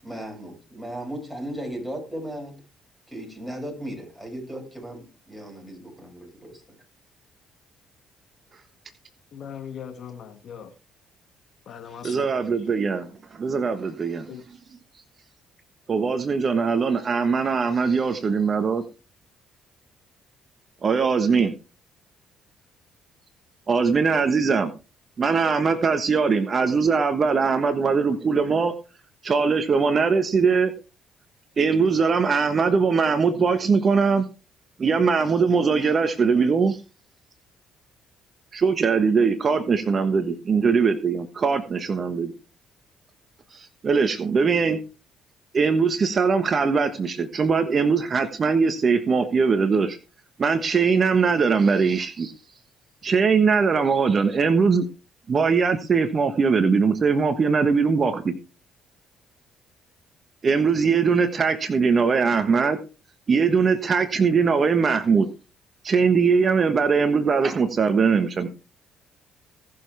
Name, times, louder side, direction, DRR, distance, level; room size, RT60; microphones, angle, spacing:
voice 1, 0.0-2.6 3.1-6.6, right 1 dB, 5° right, 0 dB, 7.1 m, -36 dB
voice 2, 9.3-10.7 11.7-12.4 14.3-14.4, left 8 dB, 65° left, 6 dB, 2.1 m, -39 dB
voice 3, 12.0-14.6 15.9-18.8 20.8-21.5 23.7-24.7 25.2-28.7 29.2-30.7 31.6-34.3 34.8-36.8 38.5-42.3 43.5-44.8 45.5-50.0 50.4-52.3 53.0-54.9 55.3-58.3 60.4-62.8 63.3-65.3 65.8-68.5, right 5 dB, 45° right, 9 dB, 1.2 m, -21 dB
19.5 x 6.8 x 3.4 m, 0.31 s
supercardioid pair, 65°, 0 cm